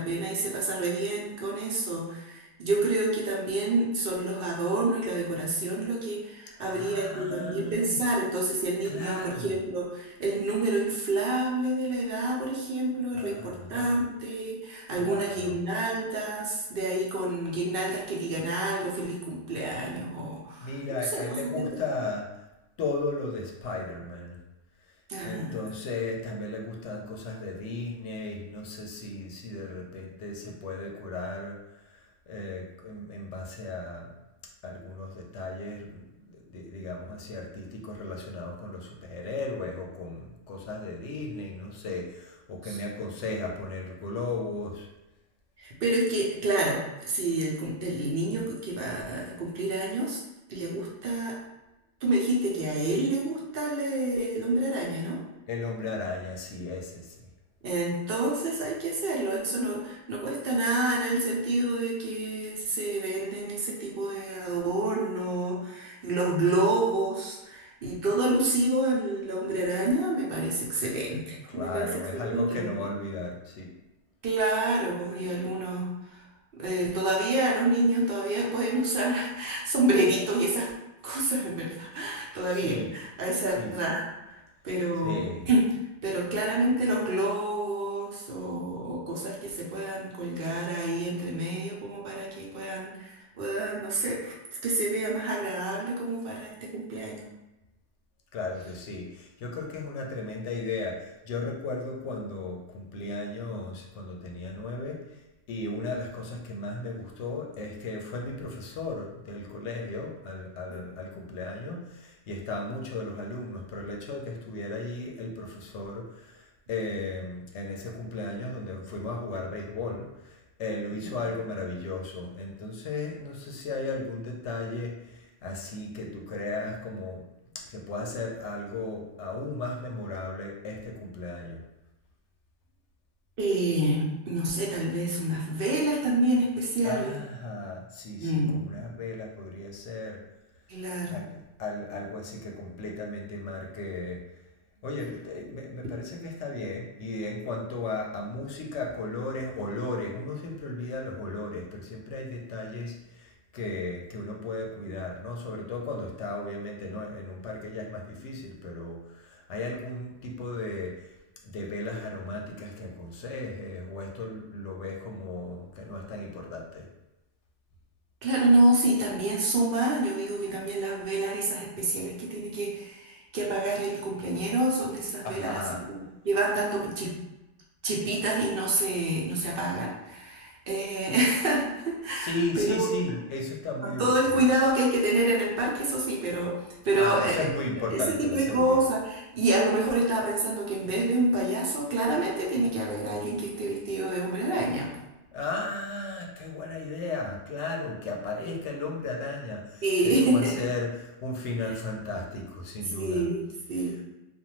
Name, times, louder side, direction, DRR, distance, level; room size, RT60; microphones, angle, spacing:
voice 1, 0.0-21.7 25.1-25.6 42.6-42.8 45.6-50.2 50.5-51.4 52.0-55.2 57.6-72.7 74.2-76.2 76.5-80.7 81.0-84.1 84.6-85.6 86.0-94.3 94.6-97.3 110.7-110.8 121.0-121.1 133.4-137.1 138.2-138.6 140.7-141.2 168.2-175.6 175.9-177.1 177.8-182.9 183.8-186.5 186.8-187.5 187.9-194.9 199.8-200.5 202.9-203.4 203.7-204.0, right 1 dB, 60° right, -3 dB, 0.8 m, -28 dB
voice 2, 6.6-8.0 8.8-9.5 13.1-14.0 15.0-15.6 20.6-22.4 22.8-24.4 25.2-34.1 34.6-44.9 55.5-57.2 71.5-73.7 82.5-82.9 83.6-83.7 85.0-85.4 98.3-105.2 105.5-127.3 127.5-131.7 136.8-140.2 141.1-141.3 141.6-144.2 144.8-161.1 161.4-166.9 175.2-175.9 182.2-184.5 187.0-188.8 195.3-203.3 203.8-204.0, left 2 dB, 90° left, 1 dB, 0.9 m, -35 dB
2.6 x 2.2 x 3.0 m, 0.97 s
omnidirectional pair, 1.2 m